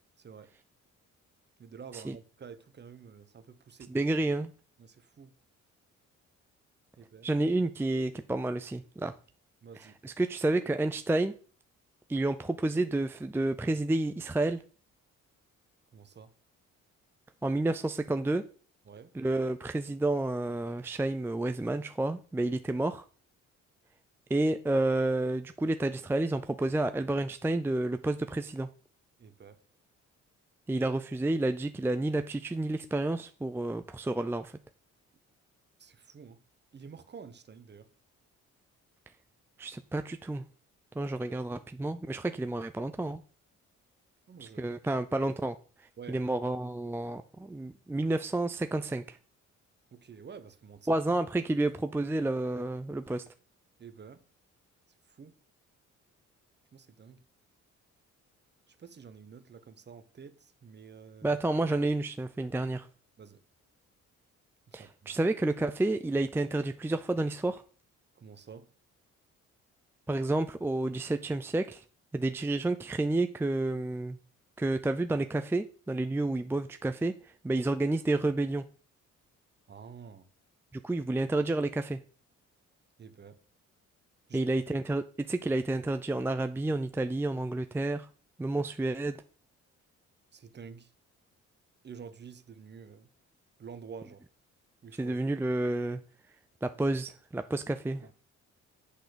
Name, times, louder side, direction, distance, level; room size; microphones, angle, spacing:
voice 1, 0.2-0.5 1.6-4.0 4.8-5.3 7.0-7.3 9.6-10.0 15.9-16.3 18.9-19.1 29.2-29.6 30.7-30.8 35.8-36.4 36.7-37.9 44.3-44.7 46.0-46.2 49.9-50.9 53.8-54.2 55.1-55.3 56.7-57.2 58.7-61.4 63.2-63.4 64.7-65.2 68.1-68.7 79.7-80.3 83.0-83.4 84.3-84.4 90.3-90.9 91.8-93.1 93.6-94.2 94.8-95.2 98.0-98.1, right 6 dB, 35° right, 1.0 m, -49 dB
voice 2, 3.9-4.5 7.2-9.1 9.8-11.3 12.1-14.6 17.4-18.4 19.1-23.1 24.3-28.7 30.7-34.6 39.6-40.4 41.0-43.2 44.4-49.2 50.9-53.2 61.2-62.9 64.7-67.6 70.1-71.8 72.1-74.2 74.6-78.6 80.7-82.0 84.3-88.1 88.4-89.2 95.0-96.0 96.6-98.0, right 2 dB, 10° right, 0.4 m, -30 dB
8.3 x 3.8 x 6.8 m
cardioid pair, 90°, 30 cm